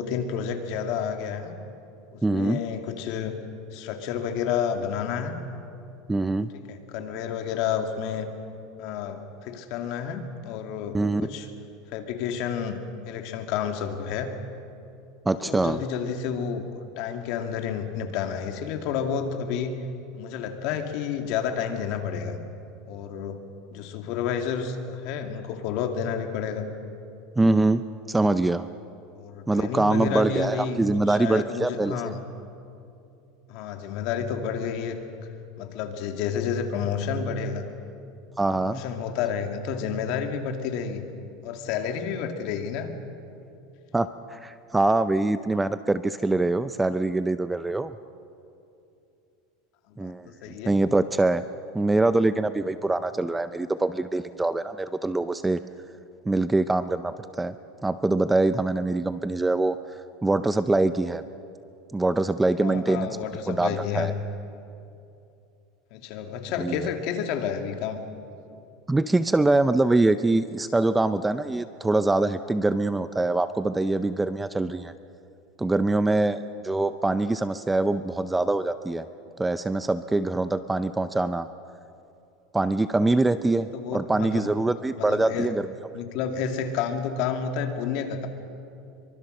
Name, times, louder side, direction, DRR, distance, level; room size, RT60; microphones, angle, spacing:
voice 1, 0.0-1.5 2.1-3.4 3.7-5.4 6.5-8.3 8.8-11.5 11.9-12.8 13.1-14.3 15.4-16.6 17.0-19.8 20.2-22.4 22.9-23.4 23.7-26.7 29.2-30.8 31.1-32.2 33.5-35.0 35.6-37.6 38.6-41.0 41.4-42.9 49.9-50.8 62.6-64.1 65.9-68.0 83.7-84.5 85.0-85.5 85.9-88.3, left 7 dB, 55° left, 5 dB, 2.2 m, -30 dB
voice 2, 2.2-2.6 6.1-6.5 10.9-11.4 15.3-15.8 27.4-27.8 28.1-28.7 29.5-32.1 38.4-38.8 43.9-47.9 50.0-51.4 51.7-55.6 56.3-57.5 57.8-59.8 60.2-61.2 61.9-63.2 63.5-64.1 66.6-66.9 68.9-74.9 75.6-79.1 79.4-81.5 82.5-85.6, right 2 dB, 5° right, 12 dB, 0.5 m, -24 dB
24.5 x 24.0 x 6.6 m, 2.7 s
supercardioid pair, 155°, 0 cm